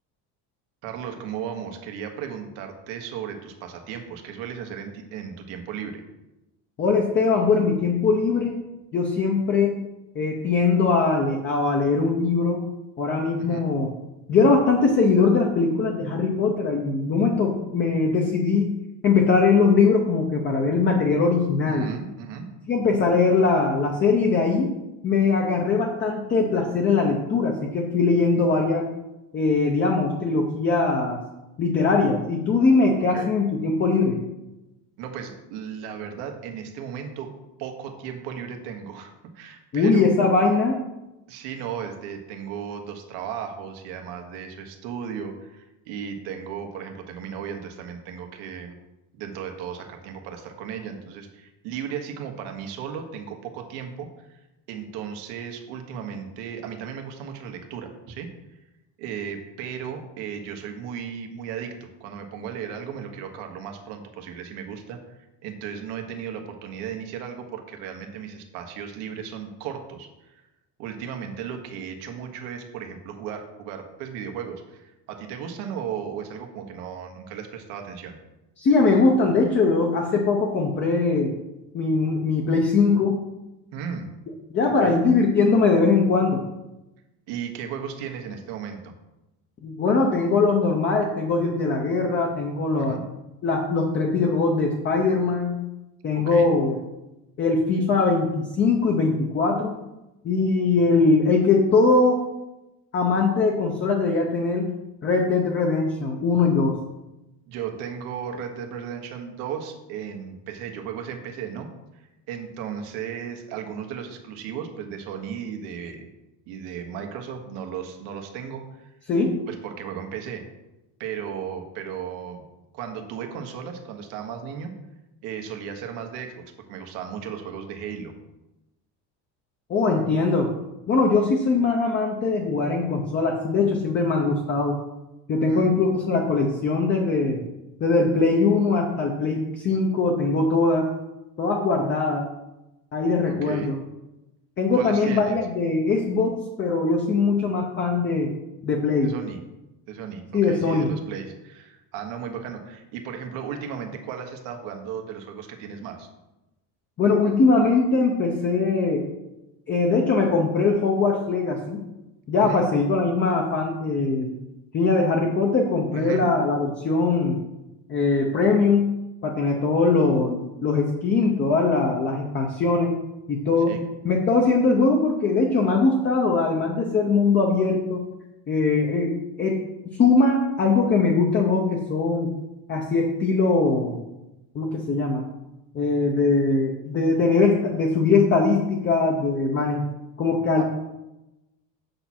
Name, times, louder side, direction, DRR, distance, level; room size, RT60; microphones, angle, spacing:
voice 1, 0.8-6.0 13.3-13.7 21.6-22.5 33.1-33.3 35.0-37.3 37.6-40.1 41.3-48.7 49.1-58.6 59.0-70.4 70.8-78.2 83.7-84.1 84.8-85.0 87.3-88.9 92.8-93.0 96.1-96.5 107.5-111.7 111.9-116.1 116.5-118.9 119.5-120.5 121.0-122.5 122.7-124.7 125.2-126.3 126.7-128.1 135.4-135.7 143.2-143.7 144.7-145.4 149.0-149.4 149.9-156.1 162.4-162.7 165.9-166.3 173.7-173.8 190.5-190.6, right 7 dB, 85° right, 4 dB, 1.5 m, -35 dB
voice 2, 6.8-8.6 8.9-9.8 10.1-12.6 13.0-13.9 14.3-18.7 19.0-21.9 22.7-24.7 25.0-28.9 29.3-31.2 31.6-34.2 39.7-40.8 78.6-81.3 81.7-83.2 84.5-86.4 89.6-93.0 93.4-95.5 96.0-96.8 97.4-99.7 100.2-102.2 102.9-104.7 105.0-106.8 119.1-119.3 129.7-130.5 130.9-134.8 135.3-137.4 137.8-140.9 141.4-142.3 142.9-143.8 144.6-148.3 148.6-149.2 150.3-150.9 157.0-159.1 159.7-161.8 162.3-164.3 164.7-167.4 167.9-168.9 169.2-172.9 173.3-173.8 174.0-178.0 178.5-179.1 179.4-179.6 179.9-182.3 182.7-184.0 184.5-185.3 185.7-189.8 190.2-190.6, left 4 dB, 30° left, 1 dB, 0.8 m, -21 dB
7.9 x 6.0 x 4.3 m, 0.97 s
cardioid pair, 160°, 39 cm